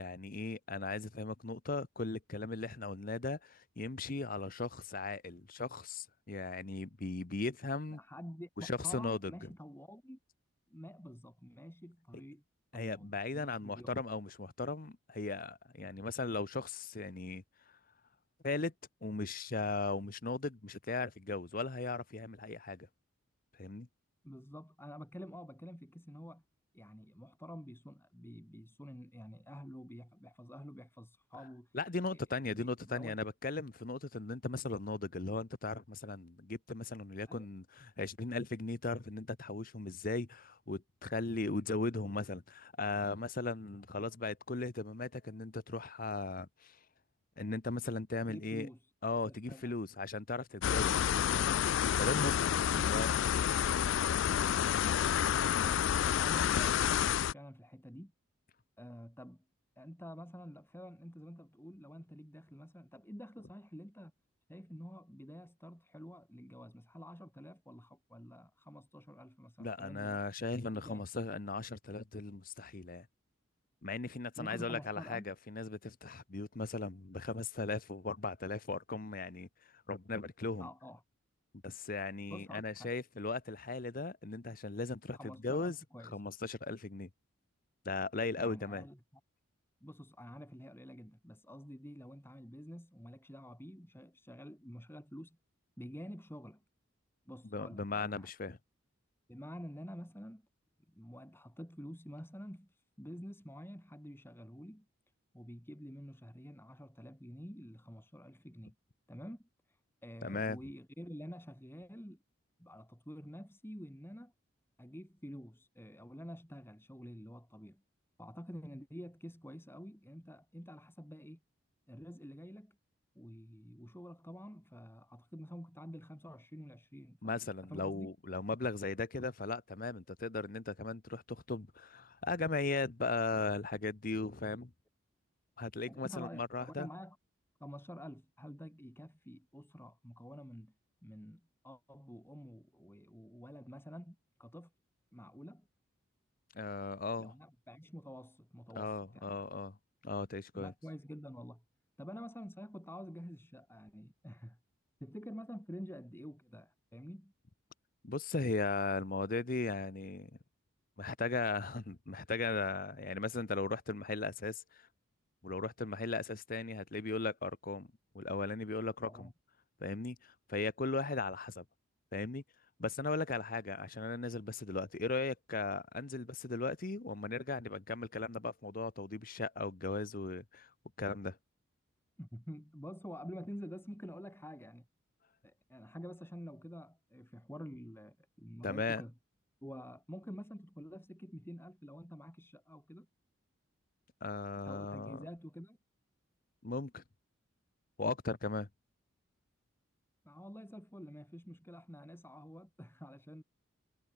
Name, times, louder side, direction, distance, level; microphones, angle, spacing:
voice 1, 0.0-8.0 8.6-9.3 12.7-17.4 18.4-18.7 19.0-22.9 23.6-23.9 31.7-46.8 47.4-48.7 49.0-51.3 52.0-52.5 52.9-53.1 69.6-73.1 73.8-79.5 79.9-80.7 81.6-85.2 85.4-85.8 86.1-87.1 87.8-88.8 97.5-98.6 110.2-110.6 127.2-134.7 135.6-136.9 146.5-147.3 148.8-149.8 150.0-150.7 158.0-160.3 161.0-164.8 165.4-167.9 168.1-169.3 169.8-171.6 172.1-172.4 172.8-180.7 181.0-181.4 188.6-189.0 194.2-195.2 196.6-197.0 198.0-198.7, left 3 dB, 40° left, 0.8 m, -37 dB
voice 2, 7.9-10.2 10.7-12.4 12.7-14.0 24.2-26.4 26.7-31.8 32.1-32.2 32.5-33.2 37.3-37.5 48.3-48.9 49.2-49.7 52.7-53.0 55.4-58.1 58.8-59.4 59.8-64.1 64.5-70.2 70.7-71.0 74.4-75.3 80.6-81.0 82.3-82.9 85.1-86.2 88.4-89.0 89.8-95.4 95.8-96.6 97.3-98.3 99.3-100.5 100.9-104.9 105.3-108.7 109.1-112.2 112.6-114.3 114.8-117.8 118.2-121.4 121.9-122.8 123.1-128.1 135.9-136.4 136.7-137.2 137.6-140.7 141.0-144.7 145.1-145.7 147.2-149.4 150.5-151.6 152.0-154.6 155.0-157.3 169.0-169.3 182.2-184.9 185.4-189.1 189.6-193.1 194.6-195.8 200.2-203.4, equal, 10° left, 6.1 m, -49 dB
sound 1, 50.6-57.3, left 9 dB, 60° left, 0.3 m, -29 dB
head